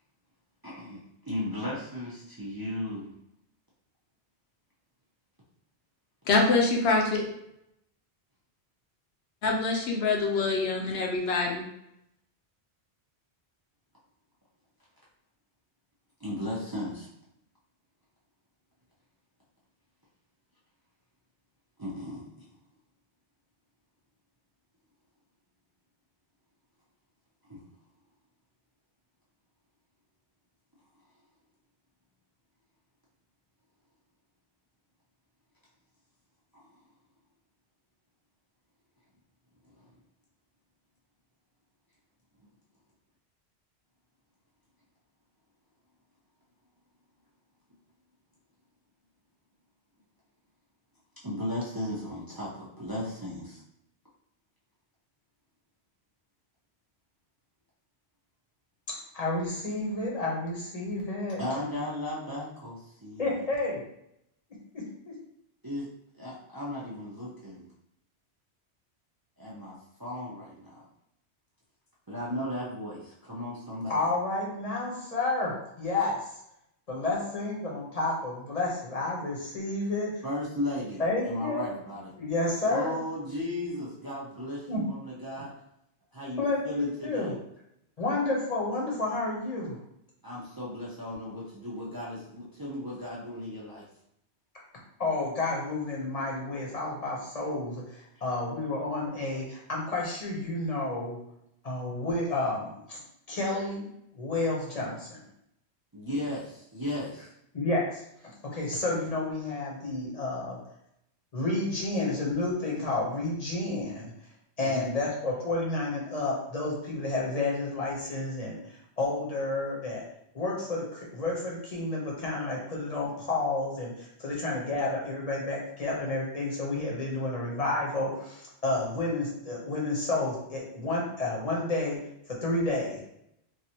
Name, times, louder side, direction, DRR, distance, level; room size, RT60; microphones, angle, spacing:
voice 1, 0.6-3.1 16.2-17.1 21.8-22.4 27.5-27.6 39.6-39.9 51.2-53.6 61.4-63.5 65.6-65.9 66.2-67.7 69.4-69.7 70.0-70.9 72.1-74.1 80.2-82.1 82.6-85.5 86.1-87.4 90.2-93.8 105.9-107.3 114.6-114.9, left 1 dB, 25° right, -7 dB, 0.5 m, -36 dB
voice 2, 6.3-7.2 9.4-11.6, left 3 dB, 70° left, 0 dB, 0.8 m, -25 dB
voice 3, 58.9-61.4 63.2-63.8 64.7-65.1 73.9-76.2 76.9-80.2 81.0-81.6 82.2-83.0 84.7-84.8 86.4-87.3 88.0-89.8 95.0-97.8 98.2-101.2 101.6-103.0 103.3-103.8 104.1-105.2 107.5-107.9 108.4-110.6 111.3-114.1 114.6-118.6 119.0-120.0 120.3-132.0 132.3-133.1, left 2 dB, 40° left, -3 dB, 0.9 m, -30 dB
3.1 x 2.5 x 2.8 m, 0.77 s
omnidirectional pair, 1.1 m